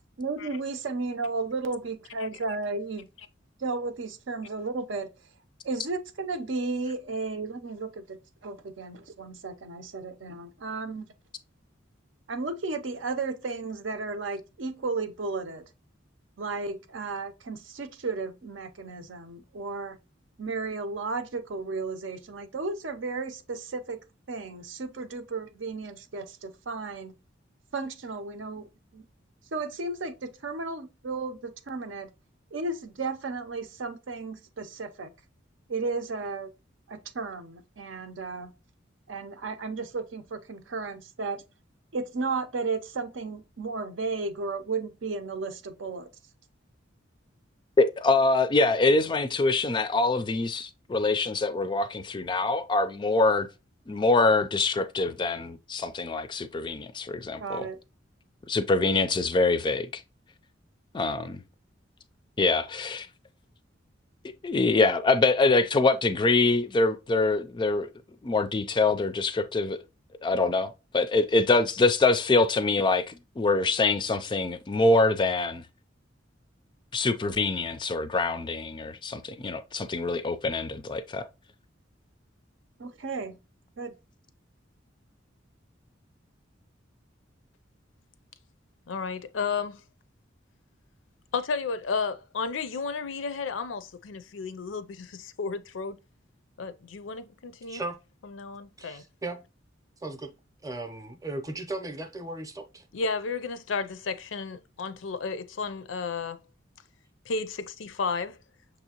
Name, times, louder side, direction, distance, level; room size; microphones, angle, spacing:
voice 1, 0.2-3.1 3.6-5.1 5.6-8.2 8.4-11.1 12.3-15.6 16.4-20.0 20.4-24.0 24.3-27.1 27.7-29.0 29.5-32.1 32.5-35.1 35.7-36.5 36.9-38.5 39.1-41.4 41.9-46.1 57.4-57.8 82.8-83.4 83.8-83.9, right 3 dB, 75° right, 0.6 m, -34 dB
voice 2, 47.8-53.5 53.9-57.7 58.5-60.0 60.9-61.4 62.4-63.1 64.4-67.9 68.2-69.8 70.2-75.6 76.9-81.3, left 3 dB, 25° left, 0.3 m, -24 dB
voice 3, 88.9-89.8 91.3-96.0 96.6-97.8 98.2-99.0 102.9-106.4 107.3-108.4, left 4 dB, 85° left, 0.5 m, -32 dB
voice 4, 97.7-98.0 98.8-99.4 100.0-100.3 100.6-102.9, right 2 dB, 20° right, 0.6 m, -36 dB
6.5 x 2.7 x 2.8 m
head